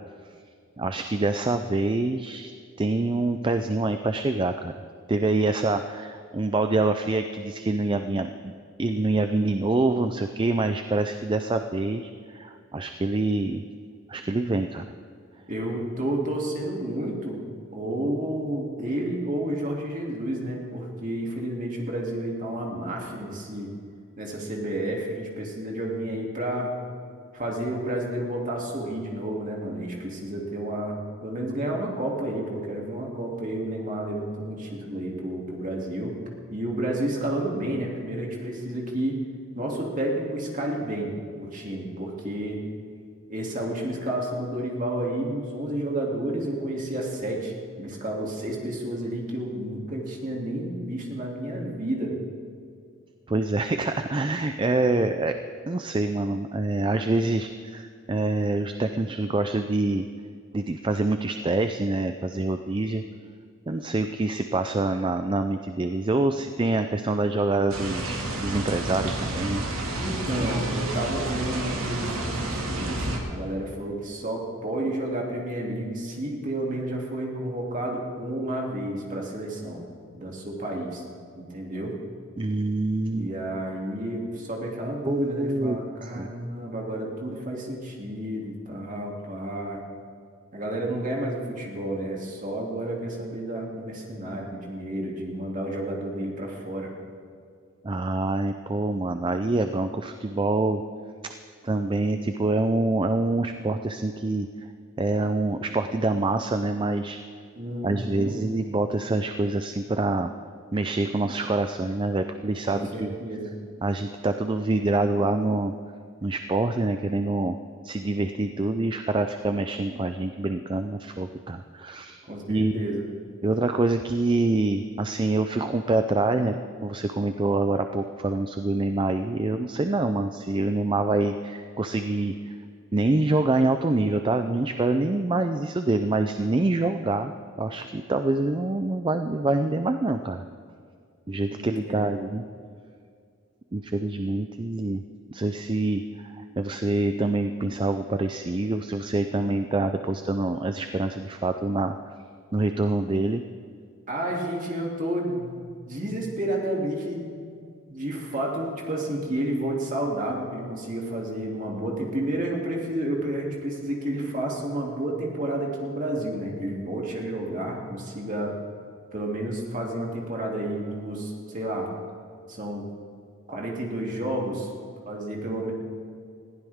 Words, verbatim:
Acho que dessa vez tem um pezinho aí para chegar, cara. Teve aí essa um balde de água fria que disse que ele não ia vir, ele não ia vir de novo, não sei o que, mas parece que dessa vez acho que ele acho que ele vem, cara. Eu tô torcendo muito, ou ele ou o Jorge Jesus, né? Porque infelizmente o Brasil aí tá uma máfia nesse, nessa C B F. A gente precisa de alguém aí para fazer o brasileiro voltar a sorrir de novo, né, mano? A gente precisa ter uma, pelo menos ganhar uma Copa aí, pô. Eu quero ver uma Copa aí, o Neymar levantando um título aí pro, pro Brasil. E o Brasil escalando bem, né? Primeiro a gente precisa que nosso técnico escale bem o time, porque essa última escalação do Dorival aí, dos onze jogadores, eu conhecia sete. Ele escalou seis pessoas ali que eu nunca tinha nem visto na minha vida. Pois é, cara. É, é, não sei, mano. É, às vezes é, os técnicos gostam de, de fazer muitos testes, né? Fazer rodízio. Eu não sei o que se passa na, na mente deles. Ou se tem a questão da jogada dos, dos empresários também. Então, eu tava vendo, a galera falou que só pode jogar Premier League se pelo menos já foi convocado uma vez para a seleção do seu país, entendeu? Hum, E aí sobe aquela dúvida, né? Fala, caramba, agora tudo faz sentido e tal, pá. A galera não ganha mais no futebol, né? Só agora quer saber da do mercenário, do dinheiro, de mandar o jogador dele pra fora. ai, pô, mano, aí é bom que o futebol também, tipo, é um, é um esporte assim que é um esporte da massa, né? Mas às vezes Uhum, ele bota essas coisas assim pra mexer com nossos corações, né, velho? Porque eles com sabem que certeza. a gente tá tudo vidrado lá no, no esporte, né? Querendo se divertir e tudo, e os caras ficam mexendo com a gente, brincando, é fogo, cara. Com E, certeza. e outra coisa que, assim, eu fico com o pé atrás, né? Como você comentou agora há pouco falando sobre o Neymar aí, eu não sei não, mano, se o Neymar vai conseguir nem jogar em alto nível, tá? Não espero nem mais isso dele, mas nem jogar, eu acho que talvez ele não, não vai, não vai render mais não, cara. Do jeito que ele tá aí, É, infelizmente, não sei se é você também pensar algo parecido, ou se você também está depositando essa esperança de fato na, no retorno dele. a gente, eu tô desesperadamente, de fato, tipo assim, que ele volte saudável, que ele consiga fazer uma boa temporada. Primeiro, eu prefiro, eu, pre- a gente precisa que ele faça uma boa temporada aqui no Brasil, né? Que ele volte a jogar, consiga pelo menos fazer uma temporada aí dos, sei lá, são quarenta e dois jogos, fazer pelo menos.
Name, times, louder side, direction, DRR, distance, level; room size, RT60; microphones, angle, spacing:
voice 1, 0.8-2.5 2.8-4.7 5.1-8.5 8.8-13.6 14.1-14.9 53.3-55.4 55.7-60.1 60.5-63.0 63.7-70.0 70.4-70.5 82.4-83.3 85.0-85.8 86.2-86.3 97.8-100.8 101.2-101.3 101.6-104.5 105.0-107.2 107.8-110.3 110.7-113.1 113.8-115.7 116.2-117.6 117.8-122.7 123.4-132.5 132.9-137.3 137.6-140.4 141.3-142.4 143.7-145.0 145.3-152.0 152.5-153.4, right 2 dB, 25° right, 8 dB, 0.4 m, -26 dB
voice 2, 15.5-17.4 17.7-23.7 24.2-26.7 27.3-36.2 36.5-39.2 39.5-42.6 43.3-52.2 70.0-79.8 80.1-81.0 81.3-82.0 83.1-89.8 90.5-96.9 107.6-108.3 112.7-113.5 122.3-123.0 141.5-142.1 149.4-149.7 154.1-157.3 157.9-168.5 169.1-171.9 172.5-172.9 173.5-174.7 175.1-175.7, right 1 dB, 40° right, -1 dB, 2.7 m, -31 dB
sound 1, 67.7-73.2, right 1 dB, 80° right, 2.3 m, -30 dB
21.0 x 15.0 x 3.6 m, 2.2 s
head